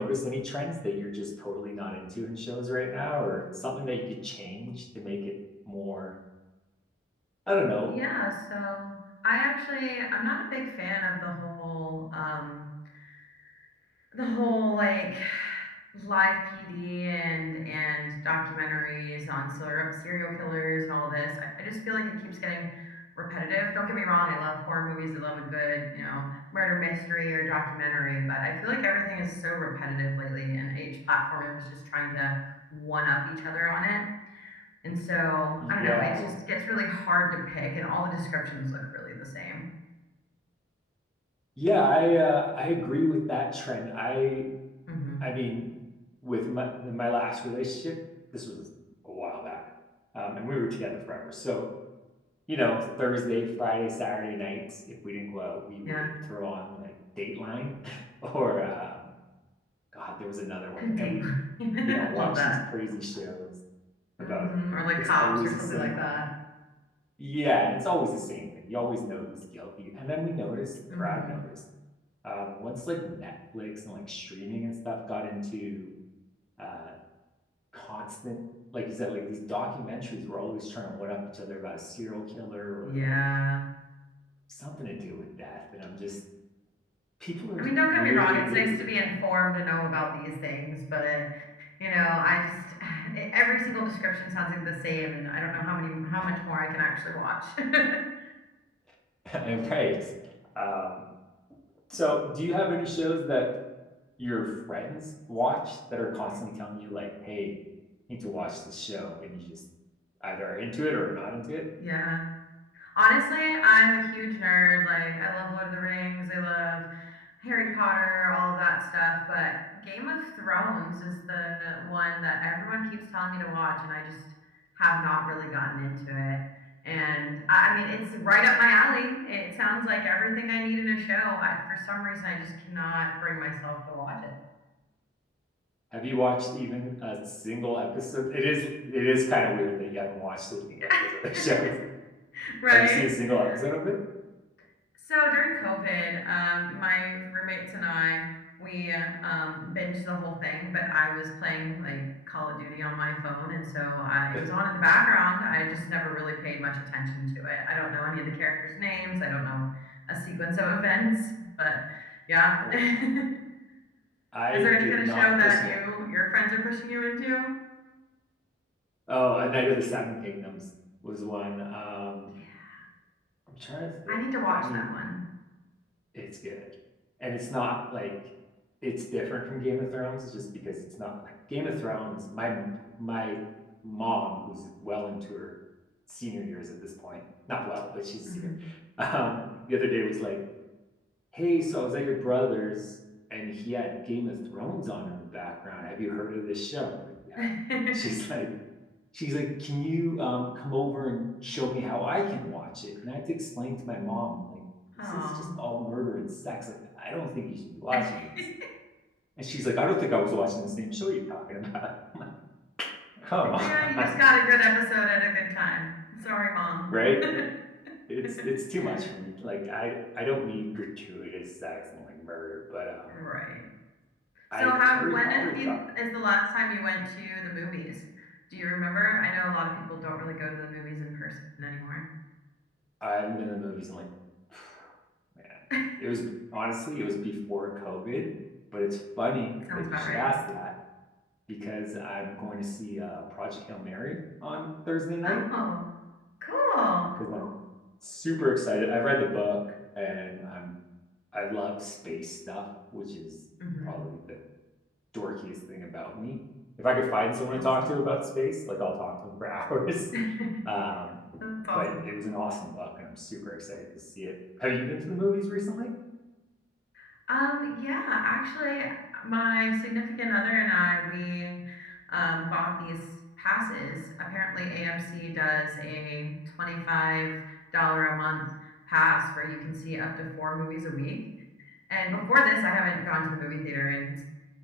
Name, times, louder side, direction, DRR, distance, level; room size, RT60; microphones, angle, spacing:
voice 1, 0.0-5.4 5.7-6.2 7.5-8.0 35.6-36.3 41.6-44.5 45.2-45.7 46.2-48.0 48.3-48.7 49.0-49.6 50.1-51.7 52.5-59.1 59.9-61.3 61.8-63.5 64.2-64.5 65.2-66.0 67.2-71.5 72.2-75.9 76.6-77.0 77.7-78.5 78.7-83.2 84.6-86.2 87.2-88.7 89.0-89.1 96.2-96.3 99.3-100.1 100.6-101.0 101.9-103.6 104.2-107.6 108.1-109.6 110.2-111.7 135.9-140.9 141.2-141.8 142.7-144.0 154.3-154.4 162.6-162.8 164.3-165.8 169.1-170.7 171.0-172.3 173.5-174.2 174.5-174.9 176.1-176.7 177.2-178.2 178.8-183.4 183.8-185.6 186.1-190.4 191.3-193.0 193.3-197.5 197.9-198.5 199.1-204.6 205.0-208.2 209.4-212.3 212.8-214.2 216.9-217.2 218.1-223.1 224.5-225.8 233.0-234.1 234.5-234.9 235.4-235.6 236.0-238.4 238.7-240.8 241.5-245.5 247.2-247.6 248.0-249.6 250.0-250.7 251.3-253.4 253.8-254.4 255.1-256.4 256.8-260.1 260.7-261.5 261.7-263.9 264.2-265.9, left 1 dB, 5° left, -2 dB, 0.4 m, -31 dB
voice 2, 7.9-9.0 9.2-12.7 13.0-13.2 14.1-34.0 34.3-39.7 44.9-45.3 55.8-56.1 60.8-62.6 64.2-66.3 70.9-71.4 82.8-83.7 87.6-98.3 111.8-112.3 112.8-124.2 124.8-126.4 126.8-134.3 140.7-141.6 142.3-143.0 145.1-163.4 164.5-167.5 172.4-172.9 174.1-175.2 188.3-188.6 197.4-198.1 205.0-205.5 208.4-208.5 213.6-216.9 217.2-217.4 217.8-217.9 218.8-218.9 223.1-223.7 224.6-232.0 235.7-235.9 239.7-240.2 245.2-245.9 246.4-247.2 253.6-254.0 257.5-257.7 260.1-260.6 261.4-262.0 267.0-273.1 273.4-278.5 278.9-281.2 281.9-284.3, left 3 dB, 60° left, 1 dB, 0.6 m, -28 dB
5.9 x 2.3 x 2.3 m, 1.0 s
head